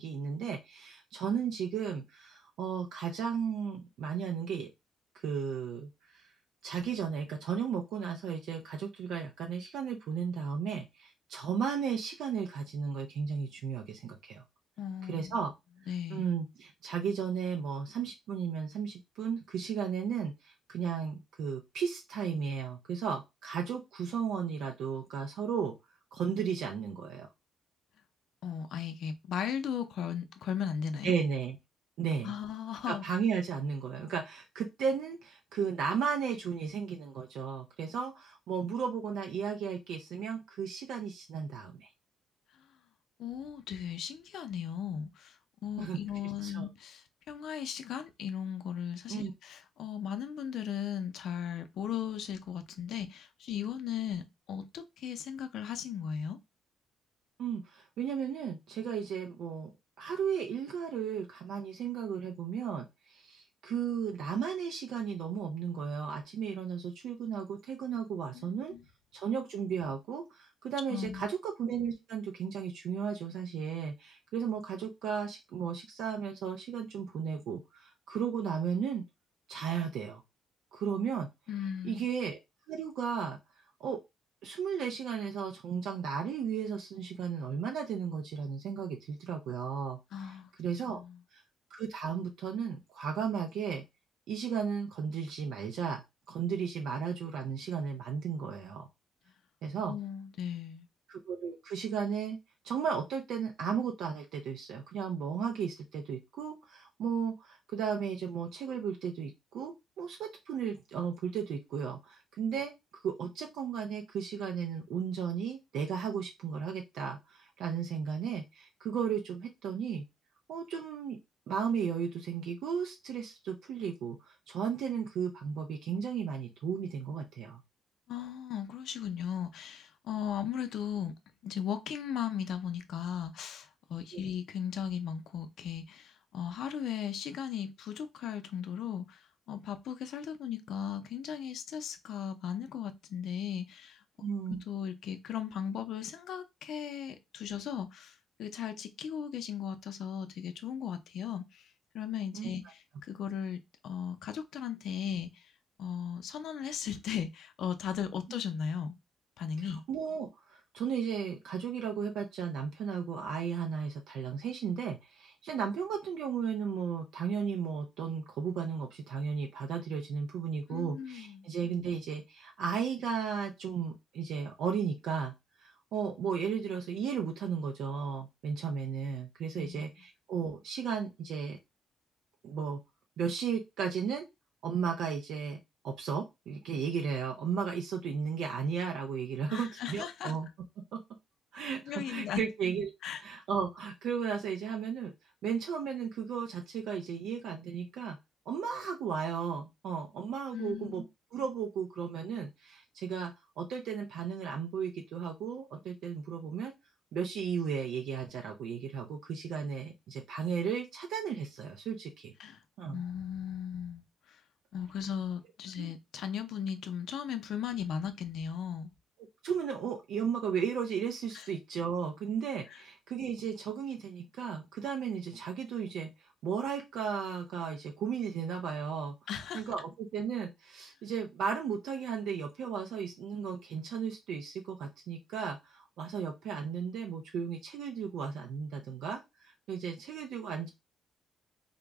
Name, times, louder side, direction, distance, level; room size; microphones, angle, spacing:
voice 1, 0.0-4.7 5.2-6.3 6.6-14.4 15.1-15.5 16.1-25.7 26.1-27.3 31.0-31.6 32.0-32.4 32.9-41.9 45.8-46.0 46.4-46.7 49.1-49.3 57.4-59.7 60.0-68.7 69.1-79.0 79.5-80.2 80.7-81.3 81.8-82.4 82.7-83.4 83.8-84.0 84.4-90.0 90.6-91.0 91.3-91.4 91.7-93.8 94.3-98.9 99.6-100.0 101.1-102.4 102.6-112.7 113.0-120.0 120.5-121.2 121.5-127.6 134.1-134.2 144.2-144.6 152.3-152.5 159.6-175.3 175.6-181.6 182.4-182.8 183.2-184.3 184.6-185.6 185.8-190.5 190.9-191.0 191.5-192.9 193.2-195.1 195.4-198.2 198.5-201.0 201.3-206.7 207.1-212.3 212.8-213.0 215.8-215.9 219.4-226.1 226.4-229.1 229.5-240.7, right 7 dB, 80° right, 0.5 m, -35 dB
voice 2, 14.8-15.4 15.9-16.3 28.4-31.1 32.2-33.0 43.2-45.4 45.6-56.4 68.3-68.8 70.9-71.2 81.5-82.1 90.1-90.5 90.9-91.2 99.9-100.9 128.1-131.1 131.4-144.0 144.5-151.7 151.9-155.4 155.8-158.9 159.4-159.8 170.7-171.5 179.6-179.8 189.5-190.3 191.9-192.5 193.0-193.2 200.5-201.0 212.4-214.4 214.7-218.9 221.3-221.4 222.7-222.8 229.3-229.7, left 8 dB, 75° left, 0.5 m, -37 dB
3.6 x 2.0 x 3.4 m
cardioid pair, 90°, 0 cm